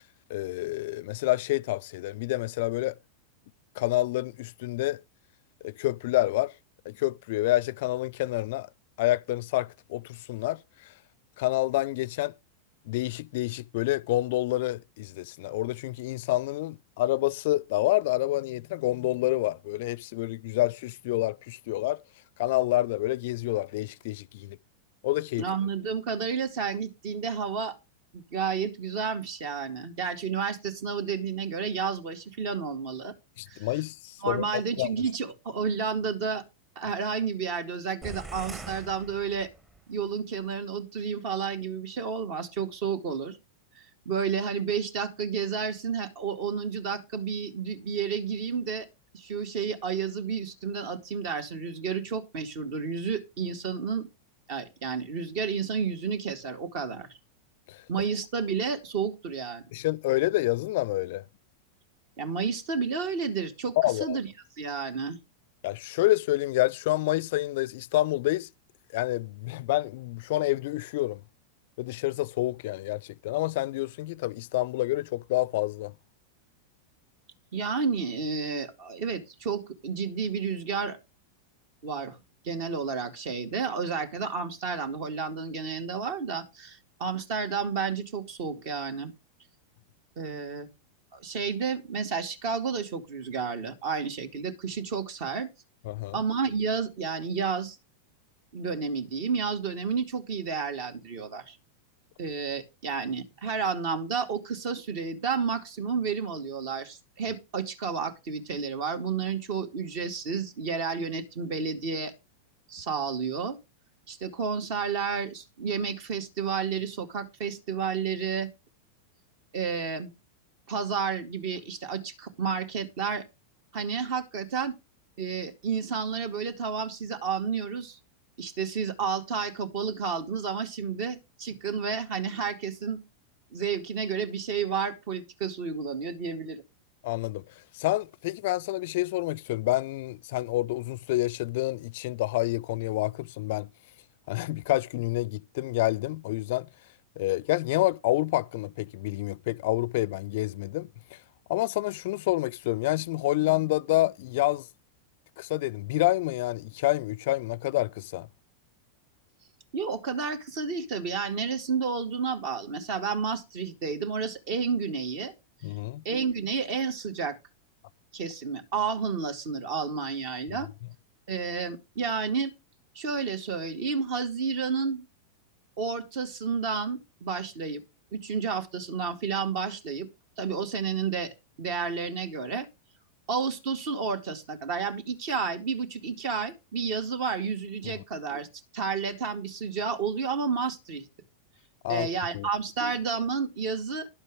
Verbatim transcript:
Eee, mesela şey tavsiye ederim. Bir de mesela böyle kanalların üstünde e, köprüler var. E, köprüye veya işte kanalın kenarına ayaklarını sarkıtıp otursunlar. Kanaldan geçen değişik değişik böyle gondolları izlesinler. Orada çünkü insanların arabası da var da araba niyetine gondolları var. Böyle hepsi böyle güzel süslüyorlar, püslüyorlar. Kanallarda böyle geziyorlar değişik değişik giyinip. O da keyifli. Anladığım kadarıyla sen gittiğinde hava gayet güzelmiş yani. Gerçi üniversite sınavı dediğine göre yaz başı falan olmalı. İşte Mayıs sonu Normalde çünkü falan. hiç Hollanda'da herhangi bir yerde özellikle de Amsterdam'da öyle yolun kenarına oturayım falan gibi bir şey olmaz. Çok soğuk olur. Böyle hani beş dakika gezersin, he- o onuncu dakika bir, bir yere gireyim de şu şeyi ayazı bir üstümden atayım dersin. Rüzgarı çok meşhurdur. Yüzü insanın yani rüzgar insanın yüzünü keser o kadar. Mayıs'ta bile soğuktur yani. Kışın öyle de yazın da mı öyle? Yani Mayıs'ta bile öyledir. Çok Allah kısadır Allah. yaz yani. Ya şöyle söyleyeyim, gerçi şu an Mayıs ayındayız, İstanbul'dayız. Yani ben şu an evde üşüyorum. Ve dışarısı soğuk yani gerçekten. Ama sen diyorsun ki tabii İstanbul'a göre çok daha fazla. Yani e, evet çok ciddi bir rüzgar var genel olarak şeyde. Özellikle de Amsterdam'da, Hollanda'nın genelinde var da Amsterdam bence çok soğuk yani. Ee, Şeyde mesela Chicago da çok rüzgarlı. Aynı şekilde kışı çok sert. Aha. Ama yaz yani yaz dönemi diyeyim. Yaz dönemini çok iyi değerlendiriyorlar. Ee, yani her anlamda o kısa süreden maksimum verim alıyorlar. Hep açık hava aktiviteleri var. Bunların çoğu ücretsiz. Yerel yönetim belediye sağlıyor. İşte konserler, yemek festivalleri, sokak festivalleri, e, pazar gibi işte açık marketler hani hakikaten e, insanlara böyle tamam sizi anlıyoruz. İşte siz altı ay kapalı kaldınız ama şimdi çıkın ve hani herkesin zevkine göre bir şey var politikası uygulanıyor diyebilirim. Anladım. Sen peki, ben sana bir şey sormak istiyorum. Ben sen orada uzun süre yaşadığın için daha iyi konuya vakıfsın. Ben hani birkaç günlüğüne gittim geldim. O yüzden e, gerçi genel olarak Avrupa hakkında pek bilgim yok. Pek Avrupa'yı ben gezmedim. Ama sana şunu sormak istiyorum. Yani şimdi Hollanda'da yaz kısa dedim. Bir ay mı yani? İki ay mı? Üç ay mı? Ne kadar kısa? Yok o kadar kısa değil tabii. Yani neresinde olduğuna bağlı. Mesela ben Maastricht'teydim. Orası en güneyi. Hı hı. En güneyi en sıcak kesimi. Aachen'la sınır Almanya'yla. Ee, yani şöyle söyleyeyim. Haziran'ın ortasından başlayıp, üçüncü haftasından filan başlayıp, tabii o senenin de değerlerine göre Ağustos'un ortasına kadar yani bir iki ay, bir buçuk iki ay bir yazı var yüzülecek kadar terleten bir sıcağı oluyor ama Maastricht'te. Ee, yani Amsterdam'ın yazı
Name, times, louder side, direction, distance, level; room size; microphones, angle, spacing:
voice 1, 0.3-2.9 3.8-5.0 5.6-6.5 6.9-8.7 9.0-10.6 11.4-12.3 12.9-22.0 22.4-24.6 25.0-25.5 33.4-34.9 57.7-57.8 59.7-61.2 63.8-64.2 65.6-68.5 68.9-71.2 71.8-75.9 95.9-96.2 137.0-137.4 137.7-143.7 144.3-146.7 147.2-151.2 151.5-154.7 155.4-158.3 165.6-166.0 187.8-187.9 191.8-192.1 192.3-192.5, left 16 dB, 50° left, 0.5 m, -28 dB
voice 2, 25.4-27.8 28.3-33.1 33.5-33.7 34.2-36.4 36.8-39.5 39.9-43.4 44.1-48.9 49.1-54.1 54.5-57.1 57.9-59.6 62.2-64.3 64.6-65.2 77.5-81.0 81.8-82.2 82.4-89.1 90.2-90.7 91.1-95.5 96.1-97.8 98.5-101.6 102.2-112.1 112.7-113.6 114.1-118.5 119.5-120.1 120.7-123.2 123.7-124.8 125.2-128.0 128.4-133.0 133.5-136.6 159.7-165.3 166.0-167.4 168.1-170.7 171.3-172.5 172.9-175.0 175.8-177.8 178.1-180.1 180.4-182.7 183.3-188.5 188.7-191.1 191.9-194.1, right 6 dB, 50° right, 2.5 m, -31 dB
sound 1, 38.0-39.9, right 2 dB, 15° right, 1.4 m, -42 dB
12.0 x 8.0 x 3.6 m
figure-of-eight pair, 90°, 0 cm